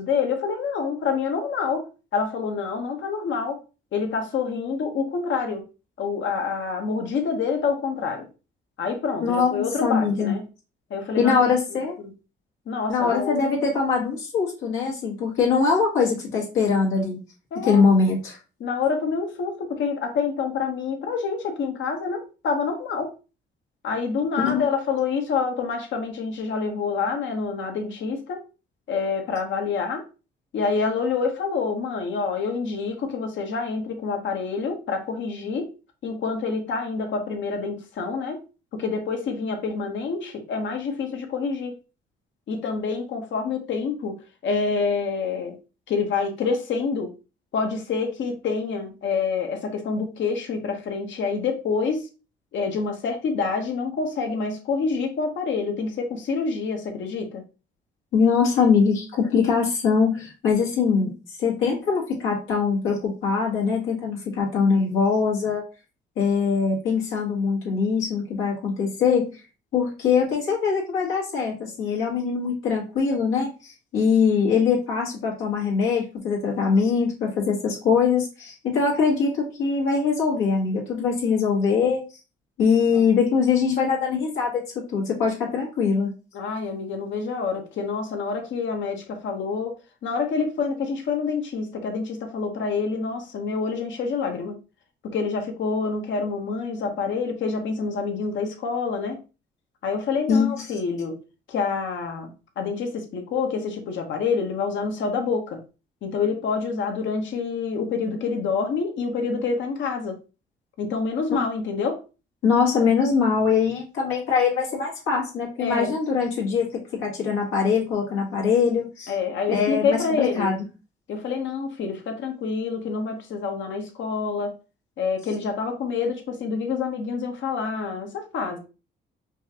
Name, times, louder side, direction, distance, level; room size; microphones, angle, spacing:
voice 1, 0.0-1.9 2.1-3.6 3.9-5.6 6.0-8.3 8.8-10.4 10.9-12.1 12.7-13.4 17.5-17.8 18.6-23.1 23.8-28.4 28.9-30.0 30.5-35.7 36.0-38.4 38.7-41.7 42.5-44.1 44.4-45.6 45.9-47.1 47.5-52.1 52.5-57.4 82.9-83.0 86.3-89.8 90.0-94.6 95.0-99.2 99.8-101.2 101.5-105.6 106.0-110.1 110.8-112.0 115.6-115.9 119.1-120.5 121.1-124.5 125.0-128.6, left 5 dB, 70° left, 1.0 m, -27 dB
voice 2, 9.2-10.3 11.2-11.9 12.9-17.2 17.5-18.4 24.4-24.6 58.1-61.1 61.4-65.6 66.2-69.3 69.7-82.0 82.6-84.6 84.9-86.1 100.3-100.7 111.3-111.4 112.4-116.7 116.9-119.1 119.5-120.6, left 5 dB, 90° left, 1.6 m, -22 dB
5.1 x 2.5 x 2.8 m
cardioid pair, 90°, 20 cm